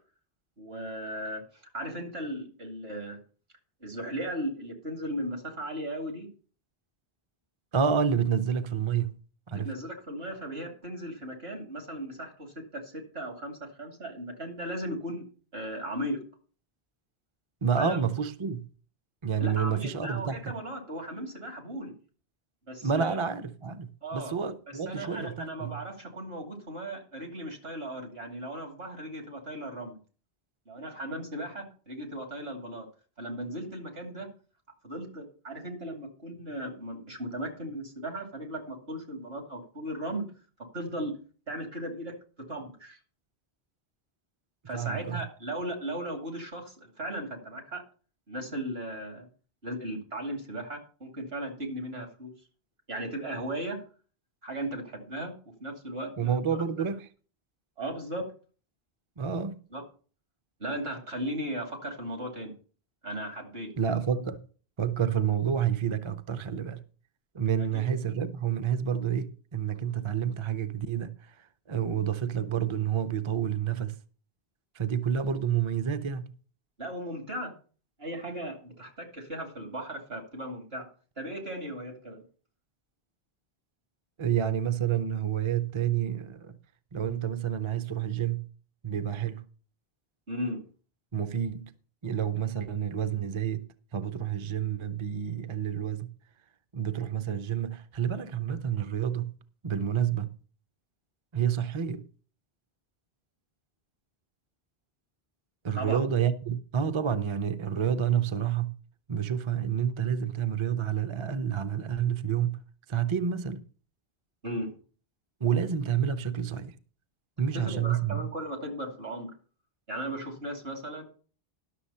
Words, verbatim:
وعارف انت ال... ال... الزحليقه اللي بتنزل من مسافه عاليه قوي دي، اه اه اللي بتنزلك في الميه. عارف. بتنزلك في الميه، فهي بتنزل في مكان مثلا مساحته ستة في ستة او خمسة في خمسة، المكان ده لازم يكون آه، عميق. ما اه فلو ما فيهوش طول، يعني لا ما فيش عميق، لا ارض هو كده كده تحتك. بلاط، هو حمام سباحه بول. بس ما انا انا عارف عارف، بس اه هو بس واطي انا شويه انا انا تحت ما يعني. بعرفش اكون موجود في ميه رجلي مش طايله ارض، يعني لو انا في بحر رجلي تبقى طايله الرمل، لو انا في حمام سباحه رجلي تبقى طايله البلاط. فلما نزلت المكان ده فضلت، عارف انت لما تكون م- مش متمكن من السباحه فرجلك ما تطولش البلاط او تطول الرمل، فبتفضل تعمل كده بايدك تطبش. فاهمك اه. فساعتها لولا لولا وجود الشخص فعلا، فانت معاك حق. الناس اللي, اللي بتتعلم سباحه ممكن فعلا تجني منها فلوس، يعني تبقى هوايه، حاجه انت بتحبها وفي نفس الوقت وموضوع برضه مرتب. ربح. اه بالظبط. اه. بالظبط. لا انت هتخليني افكر في الموضوع تاني، انا حبيت. لا فكر، فكر في الموضوع هيفيدك اكتر، خلي بالك، من اكيد. حيث الربح ومن حيث برضه ايه انك انت اتعلمت حاجه جديده، آه، وضافت لك برضه ان هو بيطول النفس، فدي كلها برضه مميزات يعني. لا وممتعه، اي حاجه بتحتك فيها في البحر فبتبقى ممتعه. طب ايه تاني هوايات كمان؟ يعني مثلا هوايات تاني، آه، لو انت مثلا عايز تروح الجيم بيبقى حلو، امم. مفيد. لو مثلا الوزن زايد فبتروح الجيم بيقلل الوزن. بتروح مثلا الجيم، خلي بالك عامة الرياضة بالمناسبة هي صحية. طبعا. الرياضة يعني اه طبعا، يعني الرياضة انا بصراحة بشوفها ان انت لازم تعمل رياضة على الاقل على الاقل في اليوم ساعتين مثلا، امم. ولازم تعملها بشكل صحيح، مش بتفرق عشان معاك مثلا. كمان كل ما تكبر في العمر، يعني انا بشوف ناس مثلا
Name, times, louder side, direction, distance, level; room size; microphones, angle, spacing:
voice 1, 0.6-3.2 3.8-6.3 9.5-15.2 15.5-16.2 17.8-18.0 19.4-21.9 22.7-23.2 24.0-24.4 24.7-30.0 30.7-32.9 33.2-34.3 34.8-40.3 40.7-41.1 41.5-42.2 42.5-43.0 44.7-47.8 48.3-49.3 49.6-52.3 52.9-53.8 54.4-55.3 55.6-56.4 57.8-58.3 59.7-59.8 60.6-62.5 63.0-63.7 67.6-67.8 76.8-77.5 78.0-80.9 81.2-82.2 90.3-90.6 105.8-106.0 114.4-114.7 117.5-119.3 119.9-121.0, right 1 dB, 75° right, 2.9 m, -36 dB
voice 2, 7.7-9.2 9.5-9.7 17.6-18.7 19.2-20.5 22.8-25.8 44.7-45.2 56.2-57.1 59.2-59.6 63.8-64.4 64.8-66.8 67.3-74.0 74.7-76.3 84.2-86.6 86.9-88.5 88.8-89.4 91.1-91.7 92.0-96.1 96.7-99.4 99.6-100.3 101.3-102.1 105.6-108.8 109.1-112.6 112.9-113.6 115.4-116.8 117.4-118.3, right 8 dB, 35° right, 0.5 m, -29 dB
11.5 x 6.8 x 5.5 m
omnidirectional pair, 1.0 m